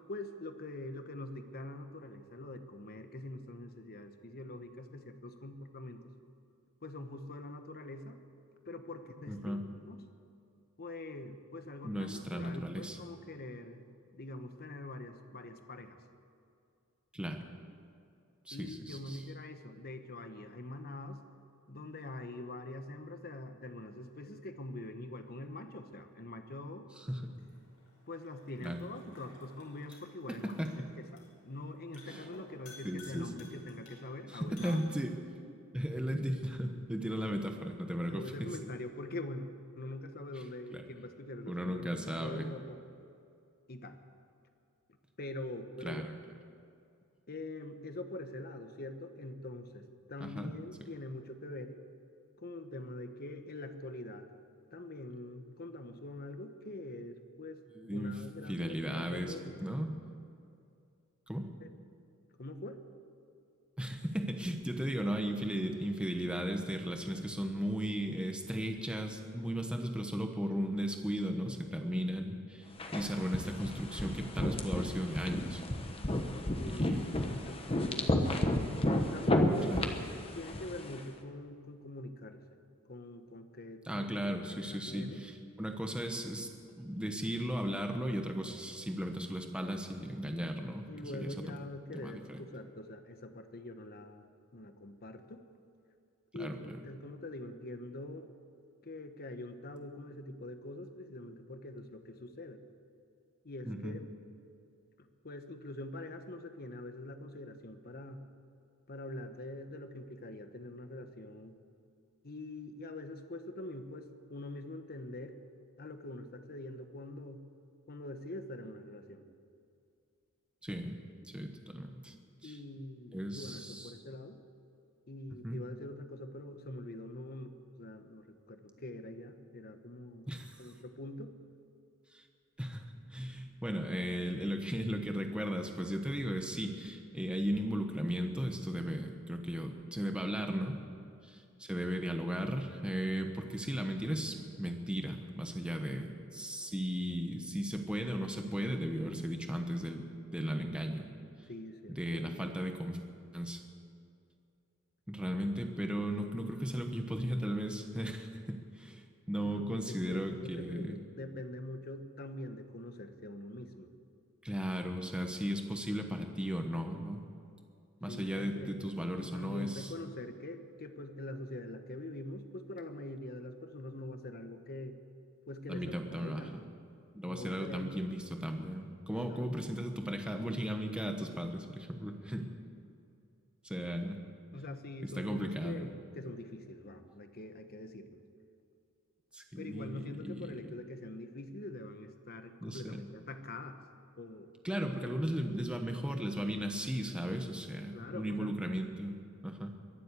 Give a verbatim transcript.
Pues lo que, lo que nos dicta la naturaleza, lo de comer, que si nuestras necesidades fisiológicas, que ciertos comportamientos, pues son justo de la naturaleza, pero ¿por qué Ujú. testimos? Pues, pues algo tan Nuestra natural, pues naturaleza. como querer, digamos, tener varias, varias parejas. Claro. Sí, sí, Y qué sí, bueno sí. era eso. De hecho, ahí hay manadas donde hay varias hembras de, de algunas especies que conviven igual con el macho. O sea, el macho pues las tiene a todas y Claro. todas pues conviven porque igual el macho es el que sabe. No, en este caso no quiero decir Sí, que sea el sí, hombre el que sí. tenga que saber, aún no. Sí, lo entiendo. Entiendo la metáfora, no te Hago ese preocupes. comentario porque bueno, uno nunca sabe dónde, Claro. quién va a escuchar esas Uno nunca palabras sabe. y tal. Pero, pero bueno. Claro, claro. Eh, eso por ese lado, ¿cierto? Entonces, Ajá, también sí. tiene mucho que ver con un tema de que en la actualidad también contamos con algo que es, pues, una gran ventaja Infidelidades, tecnológica. ¿no? ¿Cómo? Eh, ¿Cómo fue? Yo te digo, ¿no? Hay infidelidades de relaciones que son muy eh, estrechas, muy bastantes, pero solo por un descuido, ¿no? Se terminan y se arruina esta construcción que tal vez pudo haber sido de años. Y También claro. tiene, tiene que ver mucho con, con comunicarse, con, con que Ah, claro, sí, sí, sí. eh, Una cosa es, es decirlo, hablarlo, y otra cosa es simplemente a sus espaldas y engañar, ¿no? y Que sería luego ese otro ya tema querer diferente. usar, o sea, esa parte yo no la, no la comparto. Claro, Y claro. es como te digo, entiendo que, que hay un tabú con ese tipo de cosas precisamente porque eso es lo que sucede. Y es Ujú. que, pues, incluso en parejas no se tiene a veces la consideración para, para hablar de, de lo que implicaría tener una relación. Y, y a veces cuesta también, pues, uno mismo entender a lo que uno está accediendo cuando, cuando decide estar en una relación. Sí, sí, totalmente. Y, y bueno, eso por ese Es... lado. Y te iba a decir Ujú. otra cosa, pero se me olvidó, no, o sea, no recuerdo qué era ya, era como el otro punto. Bueno, eh, lo que, lo que recuerdas, pues yo te digo es sí, eh, hay un involucramiento, esto debe, creo que yo, se debe hablar, ¿no? Se debe dialogar, eh, porque sí, la mentira es mentira, más allá de si, si se puede o no se puede, debió haberse dicho antes del, del engaño, Sí, cierto. de la falta de confianza, realmente, pero no, no creo que sea lo que yo podría tal vez, no Es considero que depende, que... depende mucho también de conocerse a uno mismo. Claro, o sea, si es posible para ti o no, ¿no? Más Sí, allá de, de porque tus valores o no, también es... reconocer que, que pues en la sociedad en la que vivimos, pues para la mayoría de las personas no va a ser algo que, pues que A les mí sea también natural. no va a ser algo tan Entonces, bien visto también. ¿Cómo, cómo exacto. presentas a tu pareja poligámica a tus padres, por ejemplo? O sea, O sea, sí, está son cosas complicado. que, que son difíciles, vamos, hay que, hay que decirlo. Pero igual no siento que por el hecho de Sí, que sean difíciles deban estar no sé. completamente atacadas. O, Claro, porque a algunos les va mejor, les va bien así, ¿sabes? O sea, un claro, o sea, involucramiento. Ajá.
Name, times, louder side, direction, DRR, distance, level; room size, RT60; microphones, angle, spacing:
voice 1, 0.0-6.1 6.8-8.2 8.7-10.0 10.8-13.8 14.1-16.0 18.5-21.2 21.7-26.9 28.1-30.5 31.0-34.8 38.1-39.5 39.8-42.8 43.7-44.0 45.2-46.1 47.3-51.8 52.4-54.4 54.7-57.6 57.9-59.6 61.6-61.7 62.4-62.8 76.6-78.5 79.1-79.8 80.3-82.6 82.9-85.3 90.9-94.3 94.5-95.5 96.3-98.3 98.8-102.6 103.4-104.0 105.0-108.2 108.9-111.6 112.2-115.4 115.8-117.4 117.9-119.3 122.4-124.4 125.1-130.3 130.6-131.4 151.5-152.3 159.4-163.9 168.1-168.7 169.2-175.0 175.5-176.6 177.3-178.0 179.3-179.5 184.5-188.1 189.5-193.8 194.2-194.5 197.9-198.5, left 2 dB, 45° left, 8 dB, 1.0 m, -44 dB
voice 2, 9.3-9.6 11.8-13.0 17.1-17.4 18.5-19.2 27.1-27.3 28.6-28.8 30.3-30.9 32.1-32.2 32.8-33.4 34.3-35.2 35.7-38.5 40.7-40.8 41.5-42.5 45.8-46.2 50.2-50.5 57.7-58.1 58.5-59.3 59.6-59.9 61.3-61.5 63.8-75.6 76.7-77.1 79.6-79.9 83.8-86.5 86.8-91.5 91.9-92.4 96.3-96.5 103.7-104.0 120.6-121.0 121.3-122.1 122.4-122.6 123.1-123.9 125.4-125.6 130.3-130.7 132.1-132.2 132.6-140.8 141.2-151.1 151.9-153.0 153.3-153.6 155.1-161.0 164.4-167.2 168.0-169.9 175.7-176.6 177.1-182.5 183.6-184.2 185.0-185.9 189.3-190.5 192.6-193.0 194.6-199.2 199.4-199.7, equal, 5° right, 4 dB, 1.1 m, -36 dB
sound 1, 27.3-35.3, left 2 dB, 75° left, 5.2 m, -57 dB
sound 2, 72.8-81.0, left 1 dB, 25° left, 1.2 m, -32 dB
22.5 x 7.7 x 8.3 m, 2.4 s
head